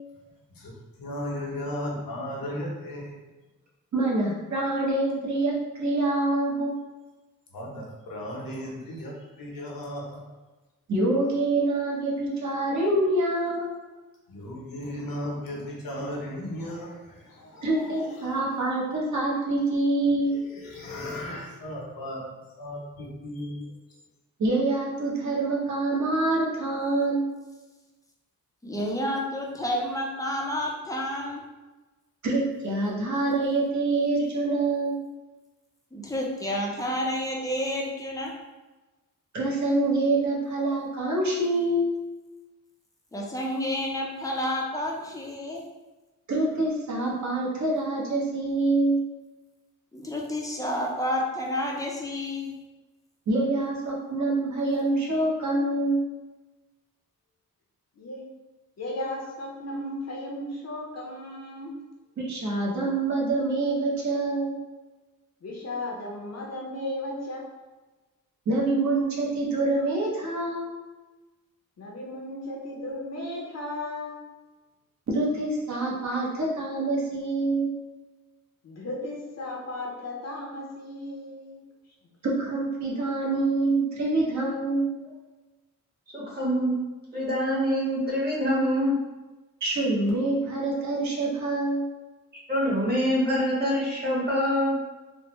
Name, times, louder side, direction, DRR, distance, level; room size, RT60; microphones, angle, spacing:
voice 1, 0.5-3.2 7.5-10.2 14.3-18.6 20.3-22.2 22.6-23.7, left 1 dB, 80° left, -3 dB, 0.9 m, -36 dB
voice 2, 3.9-6.7 10.9-13.7 17.6-20.3 24.4-27.3 32.2-35.0 39.3-41.9 46.3-49.0 53.3-56.0 62.2-64.5 68.5-70.7 75.1-77.7 82.2-84.9 89.6-91.8, right 2 dB, 55° right, -4 dB, 0.9 m, -26 dB
voice 3, 28.6-31.4 35.9-38.3 43.1-45.6 49.9-52.5, left 1 dB, 10° left, -2 dB, 0.4 m, -30 dB
voice 4, 57.9-58.2 58.8-61.8 65.4-67.5 71.8-74.2 78.6-81.6, left 1 dB, 50° left, -3 dB, 0.6 m, -35 dB
voice 5, 86.1-86.7 87.1-89.0 92.5-94.8, equal, 30° right, -6 dB, 1.1 m, -25 dB
3.3 x 2.0 x 3.0 m, 1.2 s
wide cardioid pair, 135°, 34 cm